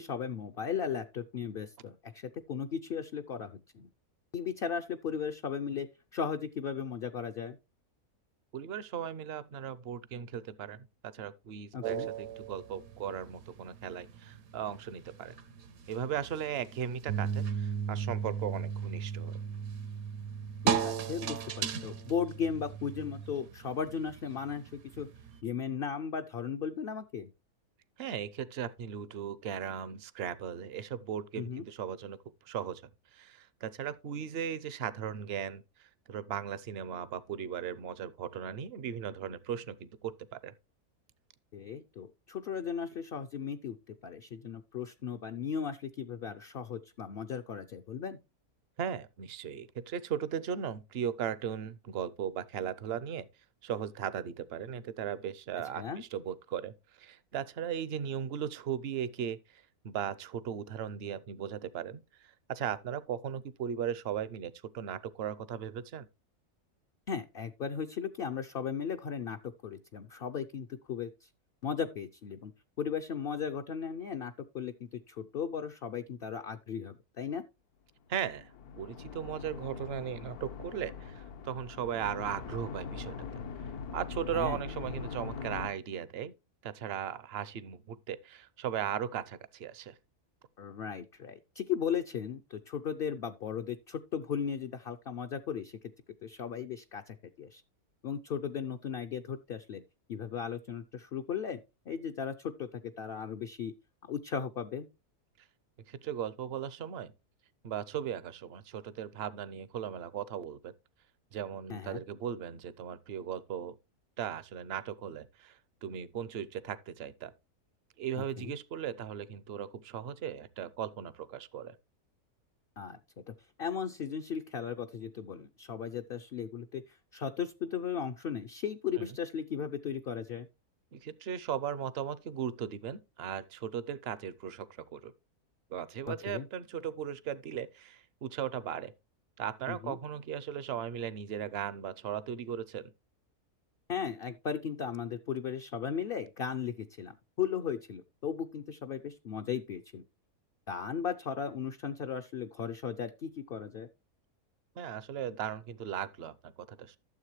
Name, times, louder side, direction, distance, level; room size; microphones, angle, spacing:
voice 1, 0.0-3.9 4.3-7.6 11.7-12.1 20.6-25.1 25.4-27.3 31.4-31.6 41.5-48.2 55.7-56.0 67.1-71.3 71.6-72.5 72.8-77.4 84.3-84.6 90.6-95.8 96.2-97.6 98.0-99.8 100.1-101.6 101.9-103.7 104.1-104.9 111.7-112.0 118.2-118.5 122.8-123.0 123.6-130.5 136.1-136.5 139.7-140.0 143.9-150.0 150.7-153.9, left 7 dB, 60° left, 0.6 m, -36 dB
voice 2, 8.5-15.4 15.9-19.4 28.0-32.2 32.4-32.8 33.1-40.5 48.8-53.3 53.6-66.1 78.1-83.3 83.9-86.3 86.6-89.9 105.9-107.1 107.6-110.7 111.3-113.8 114.2-117.3 118.0-121.8 129.0-129.1 130.9-135.1 135.7-138.9 139.4-142.9 154.8-157.0, right 9 dB, 55° right, 0.7 m, -37 dB
sound 1, 11.8-25.4, right 7 dB, 75° right, 1.3 m, -39 dB
sound 2, 17.1-23.3, right 6 dB, 90° right, 1.2 m, -37 dB
sound 3, 78.2-85.7, left 6 dB, 85° left, 1.4 m, -42 dB
12.0 x 7.2 x 3.1 m
omnidirectional pair, 1.6 m